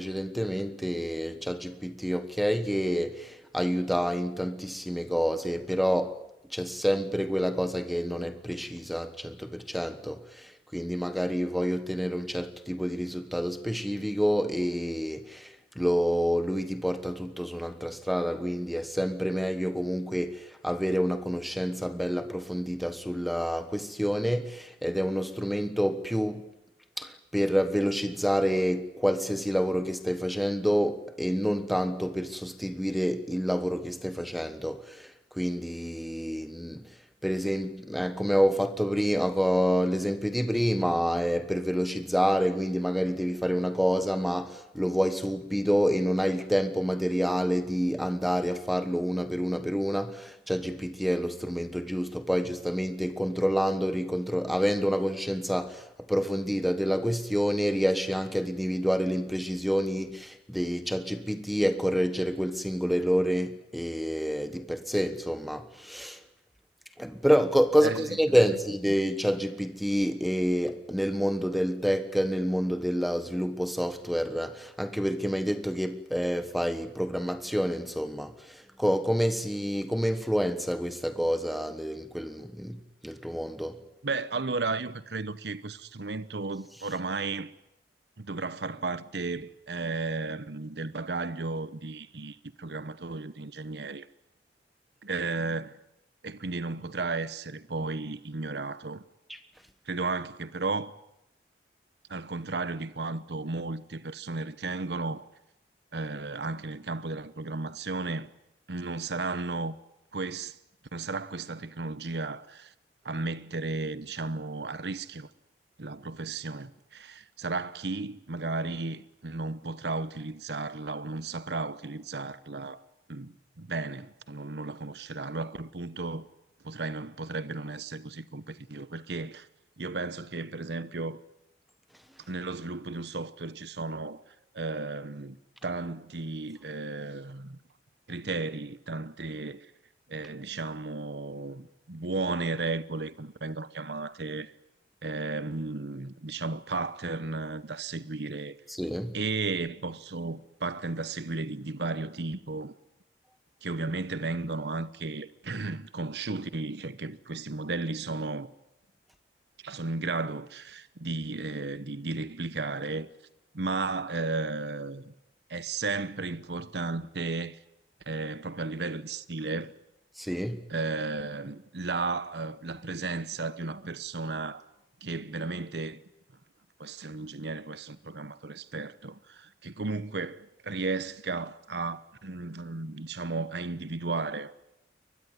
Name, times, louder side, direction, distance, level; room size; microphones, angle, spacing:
voice 1, 0.0-6.2 6.5-26.5 27.0-36.9 37.2-66.2 67.0-83.8 99.3-99.4 148.7-149.2 170.2-170.6, equal, ahead, 1.3 m, -28 dB
voice 2, 67.8-68.2 84.0-87.5 88.2-94.1 95.0-95.8 96.2-99.0 99.9-100.9 102.1-105.3 105.9-108.3 108.7-109.8 110.1-110.6 110.9-112.7 113.0-115.3 115.8-122.8 123.1-126.3 126.6-129.5 129.8-131.2 132.3-134.2 134.5-135.4 135.6-137.6 138.1-139.7 140.1-144.5 145.0-148.5 149.1-152.7 153.6-158.5 159.6-163.1 163.5-165.1 165.5-167.6 168.1-169.7 170.7-174.6 175.0-176.0 176.8-184.5, right 3 dB, 75° right, 1.0 m, -34 dB
23.0 x 20.0 x 9.7 m
head